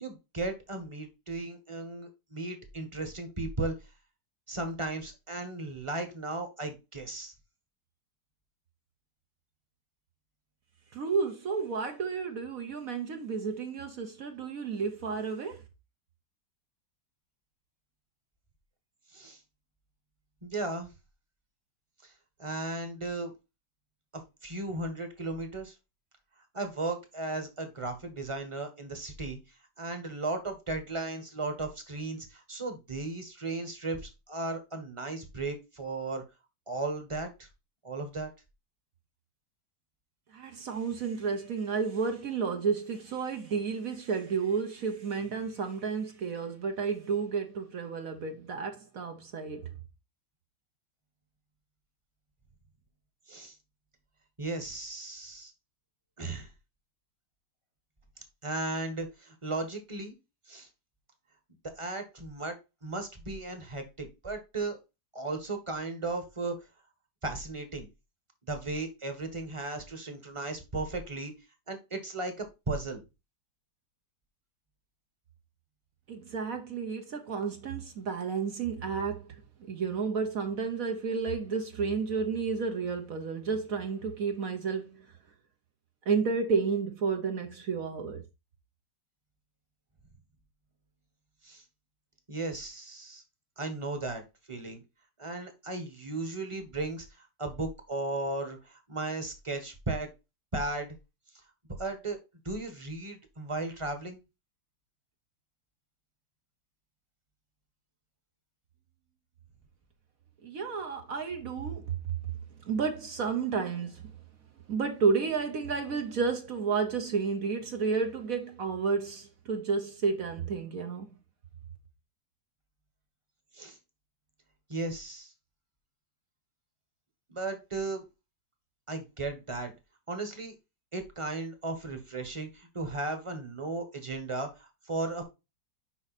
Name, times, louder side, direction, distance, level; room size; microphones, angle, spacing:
voice 1, 0.0-3.7 4.5-7.3 19.1-19.4 20.4-20.9 22.0-22.1 22.4-23.3 24.4-25.7 26.5-29.4 29.8-36.2 36.7-37.5 37.8-38.3 53.3-53.5 54.4-55.5 56.2-56.5 58.4-60.2 60.5-60.7 61.8-64.8 65.1-66.6 67.2-67.9 68.5-71.3 71.7-73.0 91.4-91.6 92.3-93.2 93.6-94.2 94.5-94.8 95.2-100.1 100.5-101.0 101.8-102.2 102.4-104.2 123.5-123.8 124.7-125.3 127.3-128.0 128.9-129.7 130.1-130.5 130.9-135.2, right 2 dB, 20° right, 1.1 m, -35 dB
voice 2, 10.9-15.6 40.3-49.7 76.1-79.4 79.7-85.1 86.1-88.2 110.4-111.9 112.6-114.0 114.7-121.1, right 5 dB, 55° right, 1.2 m, -31 dB
6.2 x 5.4 x 4.1 m
omnidirectional pair, 1.9 m